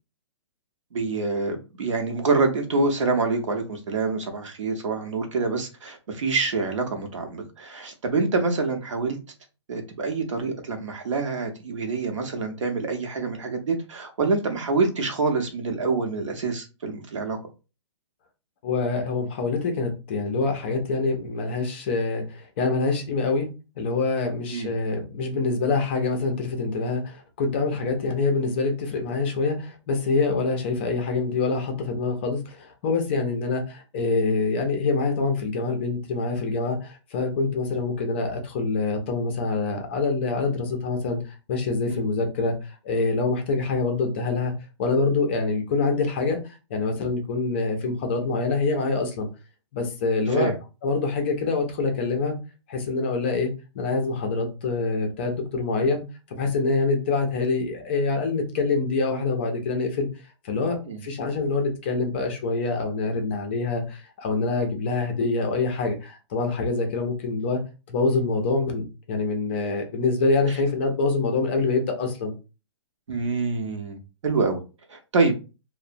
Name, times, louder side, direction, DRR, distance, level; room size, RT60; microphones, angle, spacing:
voice 1, 0.9-9.2 9.7-17.4 24.5-24.7 41.9-42.0 50.3-50.5 60.8-61.0 73.1-74.6 74.9-75.3, right 3 dB, 80° right, 4 dB, 0.8 m, -26 dB
voice 2, 18.6-23.5 23.8-44.5 44.8-49.3 49.7-50.5 50.8-52.3 52.7-60.1 60.4-67.6 67.9-72.3, left 3 dB, 25° left, 4 dB, 0.4 m, -25 dB
2.9 x 2.0 x 2.5 m, 0.31 s
hypercardioid pair, 170°, 16 cm